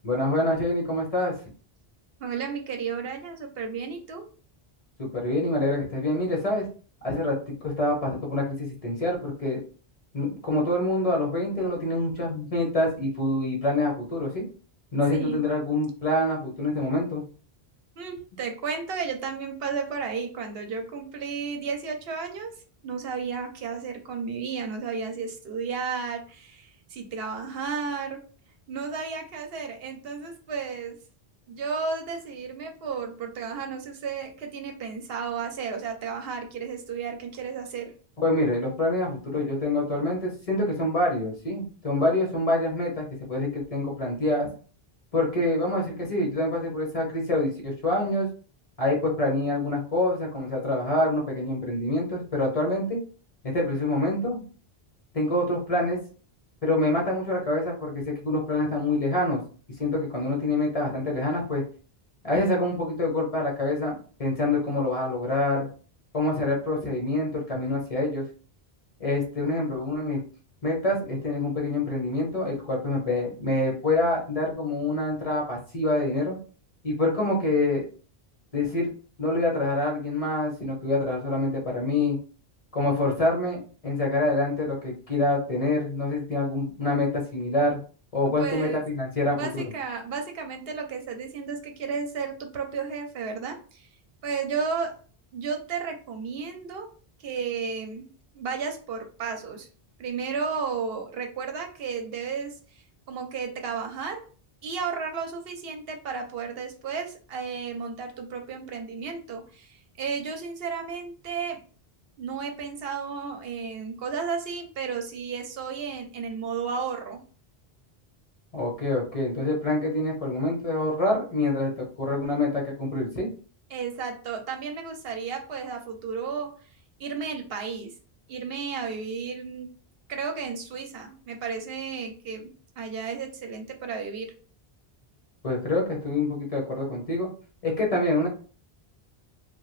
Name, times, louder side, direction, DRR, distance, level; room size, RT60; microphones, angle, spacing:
voice 1, 0.0-1.4 5.0-6.6 7.0-9.6 10.1-14.5 14.9-17.3 38.2-44.5 45.1-48.3 48.8-53.0 53.5-54.4 55.1-56.0 56.6-59.4 59.8-61.6 62.2-63.9 64.2-65.7 66.1-68.2 69.0-70.2 70.6-76.4 76.8-77.9 78.5-78.9 79.2-82.2 82.7-87.8 88.1-89.6 118.5-123.3 135.4-137.3 137.6-138.3, left 2 dB, 40° left, -1 dB, 0.9 m, -26 dB
voice 2, 2.2-4.3 15.1-15.4 18.0-22.6 22.8-28.2 28.7-31.0 31.5-37.9 88.4-88.8 89.3-93.9 94.2-95.0 95.3-96.9 97.2-99.7 100.0-104.3 104.6-111.6 112.2-117.2 123.7-126.5 127.0-127.9 128.3-129.7 130.1-132.5 132.8-134.3, right 5 dB, 75° right, 4 dB, 0.8 m, -33 dB
2.8 x 2.1 x 3.0 m, 0.39 s
omnidirectional pair, 1.0 m